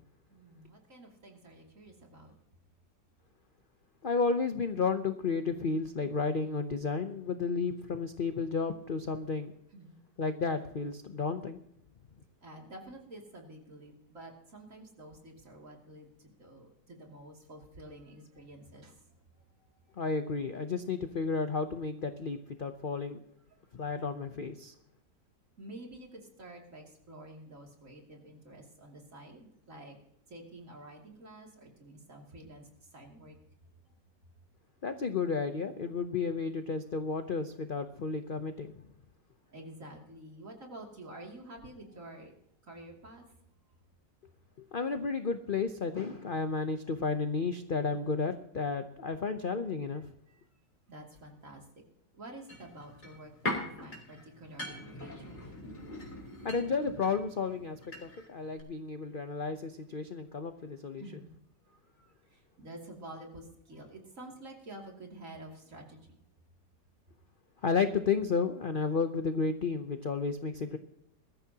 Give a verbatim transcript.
What kind of things are you curious about? I've always been drawn to creative fields like writing or design, but the leap from a stable job to something like that feels daunting. Uh, definitely, it's a big leap, but sometimes those leaps are what lead to the to the most fulfilling experiences. I agree. I just need to figure out how to make that leap without falling flat on my face. Maybe you could start by exploring those creative interests on the side, like taking a writing class or doing some freelance design work. That's a good idea. It would be a way to test the waters without fully committing. Exactly. What about you? Are you happy with your career path? I'm in a pretty good place, I think. I have managed to find a niche that I'm good at that I find challenging enough. That's fantastic. What is it about your work that you find particularly engaging? I enjoy the problem solving aspect of it. I like being able to analyze a situation and come up with a solution. That's a valuable skill. It sounds like you have a good head of strategy. I like to think so, and I've worked with a great team, which always makes a great.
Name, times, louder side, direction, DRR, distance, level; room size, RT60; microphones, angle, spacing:
voice 1, 0.3-2.3 9.7-10.0 12.4-19.0 19.7-20.0 25.6-30.0 30.3-33.4 39.5-42.3 42.6-43.2 50.3-50.4 50.9-51.8 52.2-53.3 53.6-55.4 61.0-61.3 61.7-66.2, right 1 dB, 45° right, 1 dB, 3.0 m, -49 dB
voice 2, 4.0-9.5 10.2-11.6 20.0-23.2 23.7-24.7 34.8-38.8 44.6-50.1 56.4-61.0 67.6-70.8, left 4 dB, 50° left, 8 dB, 0.6 m, -32 dB
sound 1, 52.5-58.3 58.6-58.7, left 1 dB, 35° left, 3.9 m, -41 dB
21.5 x 13.5 x 2.9 m, 0.76 s
omnidirectional pair, 1.9 m